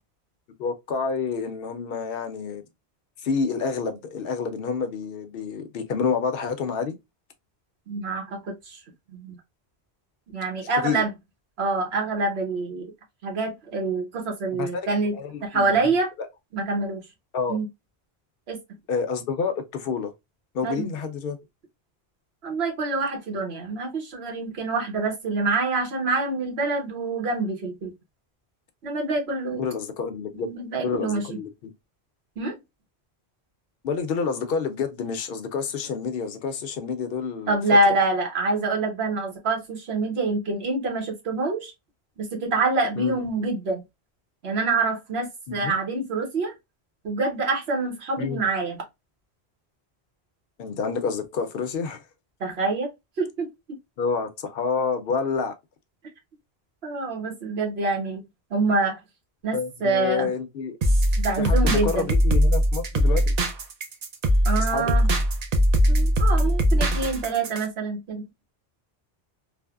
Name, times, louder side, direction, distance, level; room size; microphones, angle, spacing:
voice 1, 0.6-2.6 3.2-7.0 10.8-11.0 14.5-14.8 15.1-15.9 17.3-17.6 18.9-20.1 20.5-21.4 29.5-30.5 30.8-31.7 33.8-37.6 43.0-43.2 45.5-45.8 48.2-48.4 50.6-52.0 54.0-55.5 59.5-60.8 61.4-63.2 64.6-64.9, left 5 dB, 65° left, 0.8 m, -28 dB
voice 2, 7.9-8.8 9.1-9.4 10.3-11.1 11.6-12.9 13.2-15.1 15.4-16.1 16.5-17.0 17.5-17.7 18.5-18.6 20.6-20.9 22.4-27.9 28.8-29.6 30.4-31.4 32.4-32.6 37.5-41.7 42.2-43.8 44.4-46.5 47.0-48.8 52.4-52.9 53.2-53.8 56.8-58.2 58.5-59.0 59.4-60.3 61.2-62.1 64.4-65.1 65.9-68.2, right 3 dB, 75° right, 1.2 m, -26 dB
sound 1, 60.8-67.7, equal, 50° right, 0.5 m, -21 dB
3.3 x 2.0 x 2.2 m
omnidirectional pair, 1.1 m